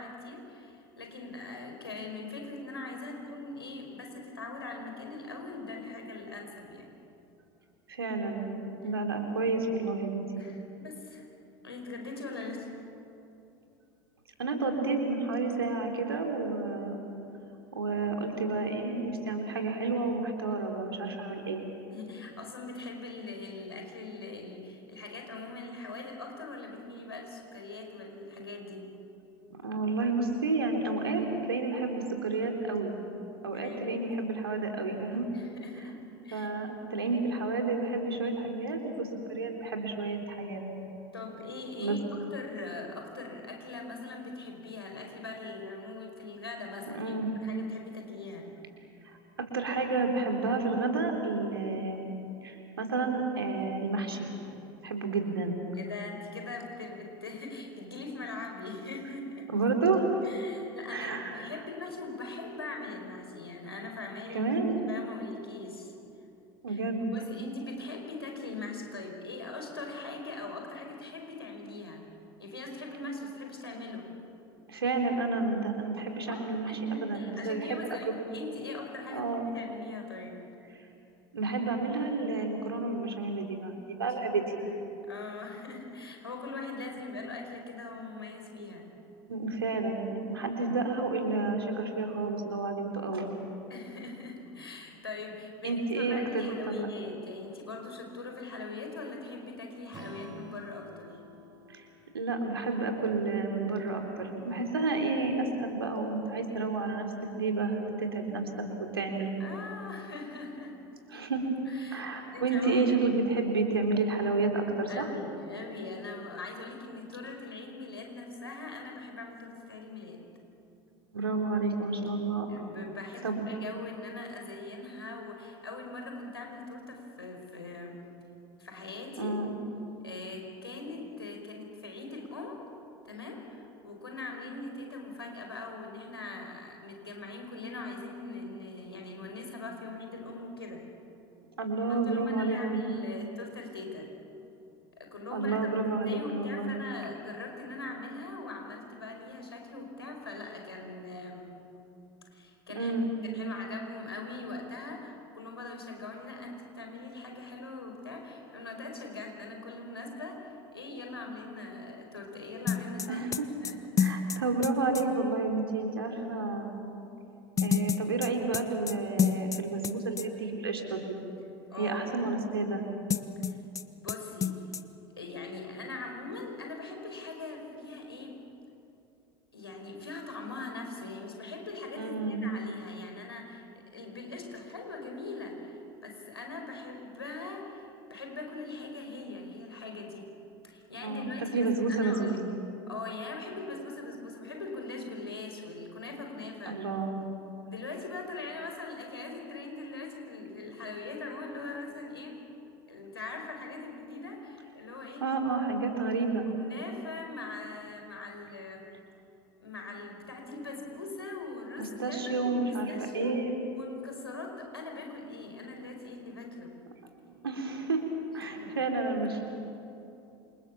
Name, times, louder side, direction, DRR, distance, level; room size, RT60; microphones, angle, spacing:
voice 1, 0.0-6.9 10.4-11.2 11.6-12.7 21.9-28.9 33.5-34.0 35.3-36.0 36.2-36.6 41.1-47.1 47.4-48.5 55.8-59.5 60.2-65.9 66.7-66.8 67.1-72.0 72.4-74.1 76.2-80.4 84.5-84.8 85.1-88.9 93.7-101.2 109.4-110.8 111.7-112.1 112.3-112.8 114.9-120.2 122.5-128.0 128.6-129.3 130.0-132.6 133.0-140.8 141.9-144.1 145.0-145.7 146.0-151.5 152.3-152.9 153.2-163.3 163.6-163.8 171.7-172.2 173.4-173.6 174.0-174.7 175.2-178.4 179.5-190.3 190.6-192.4 192.9-196.8 197.7-202.4 202.9-205.2 206.5-208.9 209.6-213.3 213.8-216.7 218.3-218.7, left 3 dB, 80° left, 2 dB, 4.9 m, -41 dB
voice 2, 7.9-8.5 8.8-10.3 14.4-17.0 17.7-21.6 29.6-32.9 33.4-35.3 36.3-40.6 41.8-42.0 46.9-47.3 49.4-52.0 52.4-54.3 54.8-55.6 59.5-60.2 60.9-61.4 64.3-64.8 66.6-67.0 74.7-77.8 78.1-78.2 79.1-79.5 81.3-84.6 89.3-93.3 95.6-96.8 101.7-101.8 102.1-107.1 107.3-108.4 108.8-109.3 111.1-111.5 111.9-115.1 121.1-122.5 123.2-123.4 129.2-129.5 141.6-143.0 145.3-146.7 152.8-153.1 160.9-161.0 163.1-163.3 164.0-166.7 167.6-171.2 171.8-172.8 182.0-182.5 191.0-192.4 196.7-197.1 205.2-206.5 211.8-213.5 217.3-218.0 218.3-219.4, right 3 dB, 75° right, 3 dB, 3.8 m, -30 dB
Strum, 99.9-104.1, right 1 dB, 35° right, 5.5 m, -50 dB
sound 1, 162.7-165.0 167.6-169.9 170.2-170.3 173.1-173.8 174.1-174.2 174.4-174.8, left 7 dB, 25° left, 1.2 m, -29 dB
28.0 x 27.5 x 7.3 m, 2.9 s
figure-of-eight pair, 75°, 13 cm